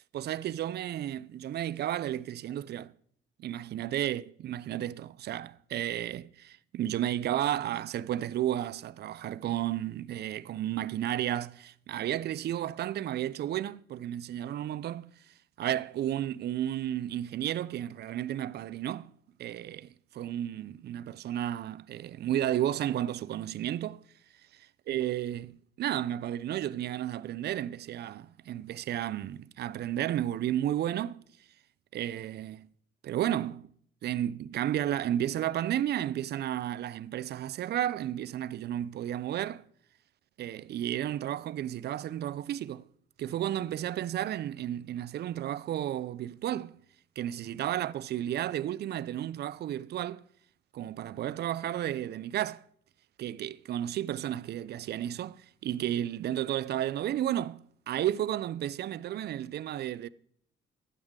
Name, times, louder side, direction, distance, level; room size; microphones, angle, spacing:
voice 1, 0.1-2.9 3.4-15.1 15.6-19.1 19.4-24.0 24.5-31.2 31.9-32.7 33.0-33.7 34.0-39.6 40.4-42.9 43.2-46.7 47.2-50.2 50.7-52.6 53.2-60.1, right 12 dB, 55° right, 0.4 m, -33 dB
12.0 x 7.9 x 3.7 m
cardioid pair, 90°, 20 cm